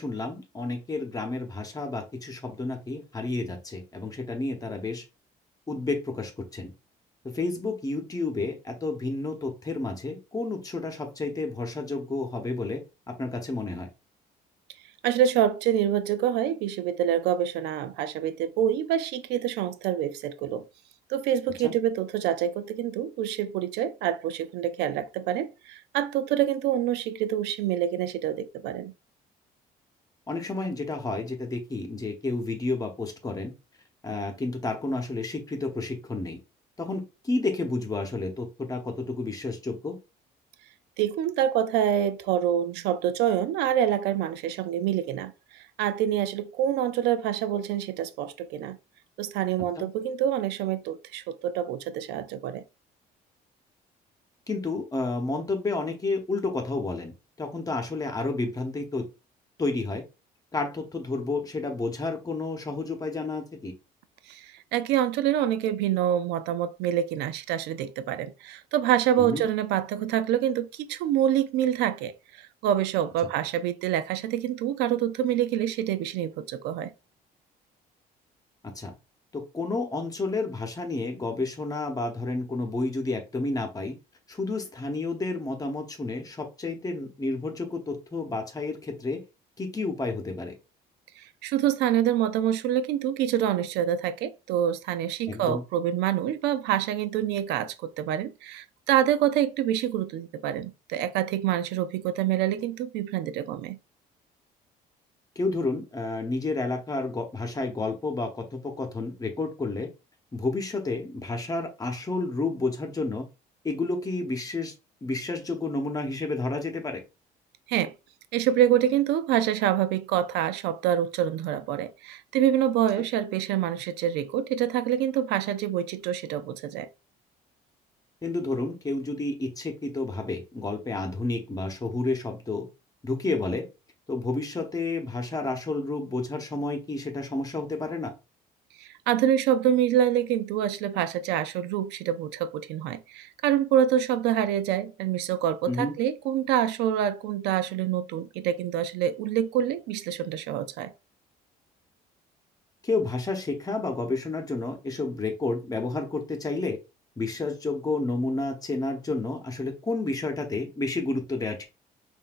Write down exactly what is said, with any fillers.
শুনলাম অনেকের গ্রামের ভাষা বা কিছু শব্দ নাকি হারিয়ে যাচ্ছে এবং সেটা নিয়ে তারা বেশ উদ্বেগ প্রকাশ করছেন। তো ফেসবুক, ইউটিউবে এত ভিন্ন তথ্যের মাঝে কোন উৎসটা সবচাইতে ভরসাযোগ্য হবে বলে আপনার কাছে মনে হয়? আসলে সবচেয়ে নির্ভরযোগ্য হয় বিশ্ববিদ্যালয়ের গবেষণা, ভাষাবিদের বই বা স্বীকৃত সংস্থার ওয়েবসাইটগুলো। তো ফেসবুক, আচ্ছা, ইউটিউবে তথ্য যাচাই করতে কিন্তু উৎসের পরিচয় আর প্রশিক্ষণটা খেয়াল রাখতে পারেন। আর তথ্যটা কিন্তু অন্য স্বীকৃত উৎসে মেলে কিনা সেটাও দেখতে পারেন। অনেক সময় যেটা হয়, যেটা দেখি যে কেউ ভিডিও বা পোস্ট করেন, আ কিন্তু তার কোনো আসলে স্বীকৃত প্রশিক্ষণ নেই। তখন কি দেখে বুঝবো আসলে তথ্যটা কতটুকু বিশ্বাসযোগ্য? দেখুন তার কথায় ধরন, শব্দচয়ন আর এলাকার মানুষের সঙ্গে মিলে কিনা। আর তিনি আসলে কোন অঞ্চলের ভাষা বলছেন সেটা স্পষ্ট কিনা। তো স্থানীয় আচ্ছা। মন্তব্য কিন্তু অনেক সময় তথ্যের সত্যটা বোঝাতে সাহায্য করে। কিন্তু আ মন্তব্যে অনেকে উল্টো কথাও বলেন। তখন তো আসলে আরো বিভ্রান্তি তো তৈরি হয়। কার তথ্য ধরবো সেটা বোঝার কোনো সহজ উপায় জানা আছে কি? একই অঞ্চলের অনেকের ভিন্ন মতামত মেলে কিনা সেটা আসলে দেখতে পারেন। তো ভাষা বা হুম, উচ্চারণে পার্থক্য থাকলেও কিন্তু কিছু মৌলিক মিল থাকে। গবেষক বা আচ্ছা। ভাষাবিদদের লেখার সাথে কিন্তু কারো তথ্য মিলে গেলে সেটাই বেশি নির্ভরযোগ্য হয়। আচ্ছা। তো কোনো অঞ্চলের ভাষা নিয়ে গবেষণা বা ধরেন কোনো বই যদি একদমই না পাই, শুধু স্থানীয়দের মতামত শুনে সবচাইতে নির্ভরযোগ্য তথ্য বাছাইয়ের ক্ষেত্রে কি, কি উপায় হতে পারে? শুধু স্থানীয়দের মতামত শুনলে কিন্তু কিছুটা অনিশ্চয়তা থাকে। তো স্থানীয় শিক্ষক, একদম। প্রবীণ মানুষ বা ভাষা কিন্তু নিয়ে কাজ করতে পারেন। তাদের কথা একটু বেশি গুরুত্ব দিতে পারেন। তো একাধিক মানুষের অভিজ্ঞতা মেলালে কিন্তু বিভ্রান্তিটা কমে। কেউ ধরুন আ নিজের এলাকার গ ভাষায় গল্প বা কথোপকথন রেকর্ড করলে ভবিষ্যতে ভাষার আসল রূপ বোঝার জন্য এগুলো কি বিশেষ বিশ্বাসযোগ্য নমুনা হিসেবে ধরা যেতে পারে? হ্যাঁ, এসব রেকর্ডে কিন্তু ভাষার স্বাভাবিক কথা, শব্দ আর উচ্চারণ ধরা পড়ে। তো বিভিন্ন আচ্ছা। বয়স আর পেশার মানুষের যে রেকর্ড, এটা থাকলে কিন্তু ভাষার যে বৈচিত্র্য সেটাও বোঝা যায়। কিন্তু ধরুন কেউ যদি ইচ্ছাকৃতভাবে গল্পে আধুনিক বা শহুরে শব্দ ঢুকিয়ে বলে, তো ভবিষ্যতে ভাষার আসল রূপ বোঝার সময় কি সেটা সমস্যা হতে পারে না? আধুনিক শব্দ মিলালে কিন্তু আসলে ভাষার যে আসল রূপ সেটা বোঝা কঠিন হয়। কারণ পুরাতন শব্দ হারিয়ে যায়। আর মিশ্র গল্প হুম, হুম। থাকলে কোনটা আসল আর কোনটা আসলে নতুন, এটা কিন্তু আসলে উল্লেখ করলে বিশ্লেষণটা সহজ হয়। কেউ ভাষা শেখা বা গবেষণার জন্য এসব রেকর্ড ব্যবহার করতে চাইলে বিশ্বাসযোগ্য নমুনা চেনার জন্য আসলে কোন বিষয়টাতে বেশি গুরুত্ব দেওয়া ঠিক?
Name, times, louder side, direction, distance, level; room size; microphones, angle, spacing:
voice 1, 0.0-5.0 5.7-6.7 7.2-12.8 13.1-13.9 21.6-21.7 30.3-33.5 34.0-36.4 36.8-40.0 49.8-49.9 54.5-57.1 57.4-59.1 59.6-60.0 60.5-63.7 69.2-69.4 78.6-78.9 79.3-83.9 84.3-89.2 89.6-90.5 95.3-95.6 105.4-109.9 110.3-113.3 113.6-114.7 115.0-117.0 128.2-132.7 133.0-133.7 134.1-138.1 145.7-145.9 152.8-156.8 157.2-161.6, left 3 dB, 20° left, 1.0 m, -30 dB
voice 2, 15.0-20.6 21.1-28.9 41.0-45.3 45.8-48.8 49.2-52.6 64.3-72.1 72.4-76.9 91.4-103.8 117.7-117.9 118.3-126.9 138.8-150.9, right 10 dB, 85° right, 0.5 m, -26 dB
5.5 x 2.7 x 2.5 m
cardioid pair, 110°, 17 cm